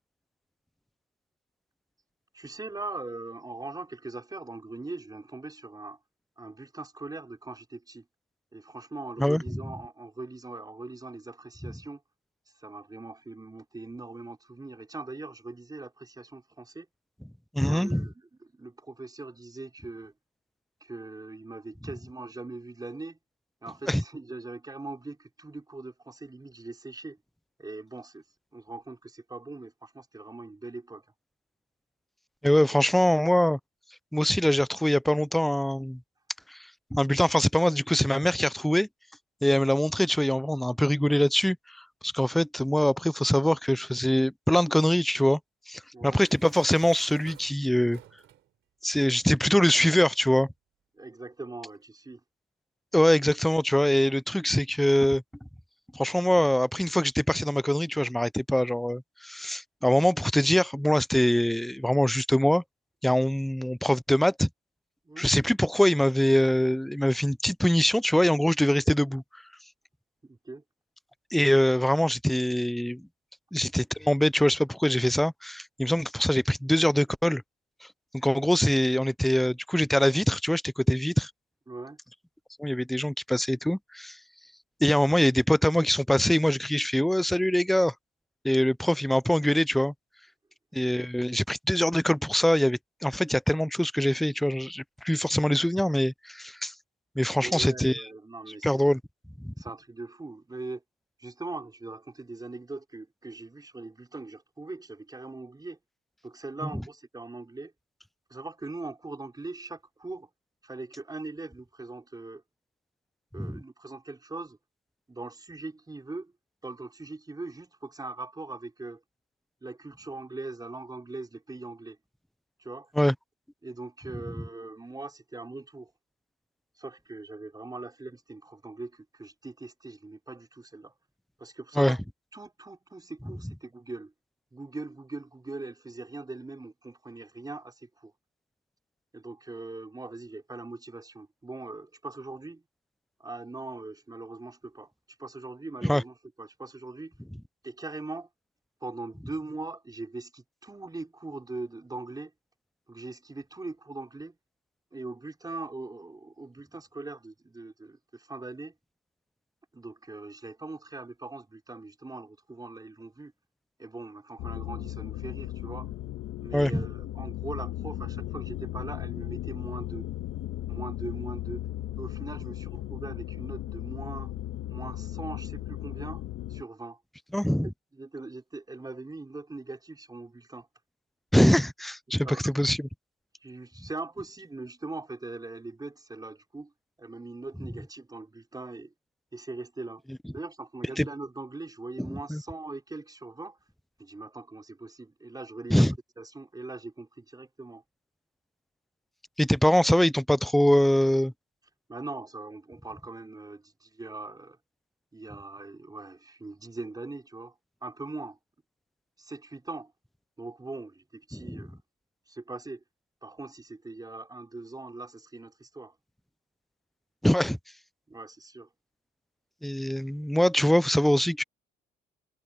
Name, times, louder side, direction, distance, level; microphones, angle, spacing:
voice 1, 2.3-6.0 6.4-8.0 8.5-12.0 12.6-16.9 17.6-18.1 18.4-20.1 20.8-23.2 23.6-27.2 27.6-28.2 28.5-31.0 32.7-32.9 45.9-46.2 51.0-52.2 65.0-65.3 70.2-70.6 81.7-82.0 97.3-98.9 99.6-100.8 101.2-105.8 106.2-107.7 108.3-110.3 110.6-112.4 113.3-114.6 115.1-116.3 116.6-119.0 119.6-122.0 122.6-122.9 123.6-125.9 126.8-130.9 131.4-132.0 132.3-134.1 134.5-138.1 139.1-142.6 143.2-144.9 145.2-147.2 147.6-148.3 148.8-152.3 152.9-154.4 154.9-158.7 159.7-163.3 163.8-165.9 166.4-170.1 170.7-171.7 172.0-174.3 174.7-176.2 176.5-177.0 177.6-180.7 182.1-182.5 183.4-186.7 187.0-188.9 189.3-190.0 190.3-193.6 194.0-195.9 196.2-197.8 201.9-204.6 205.1-207.6 207.8-208.4 209.2-209.9 210.4-211.8 212.3-212.8 213.2-215.9 218.1-218.7, right 3 dB, 20° right, 5.1 m, -41 dB
voice 2, 9.2-9.6 17.5-18.1 23.9-24.0 32.4-33.6 34.1-36.0 36.5-36.6 36.9-38.9 39.4-41.6 42.0-45.4 45.7-48.0 48.8-50.5 52.9-55.2 55.9-62.6 63.0-64.5 65.2-69.2 71.3-73.0 73.5-77.4 78.1-81.3 82.6-84.2 84.8-87.9 88.4-89.9 90.7-96.7 97.2-98.1 98.6-99.0 99.4-99.5 113.4-113.6 123.0-123.1 131.8-132.0 145.8-146.0 166.5-166.9 177.3-177.7 181.3-182.9 191.0-191.1 192.0-192.4 195.7-195.9 199.4-201.3 211.3-211.6 217.2-217.6 219.6-221.4, equal, ahead, 0.5 m, -23 dB
Dishes pots and pans, 46.0-48.5, right 12 dB, 80° right, 3.4 m, -53 dB
sound 1, 164.4-176.6, left 14 dB, 85° left, 1.5 m, -36 dB
cardioid pair, 90°, 20 cm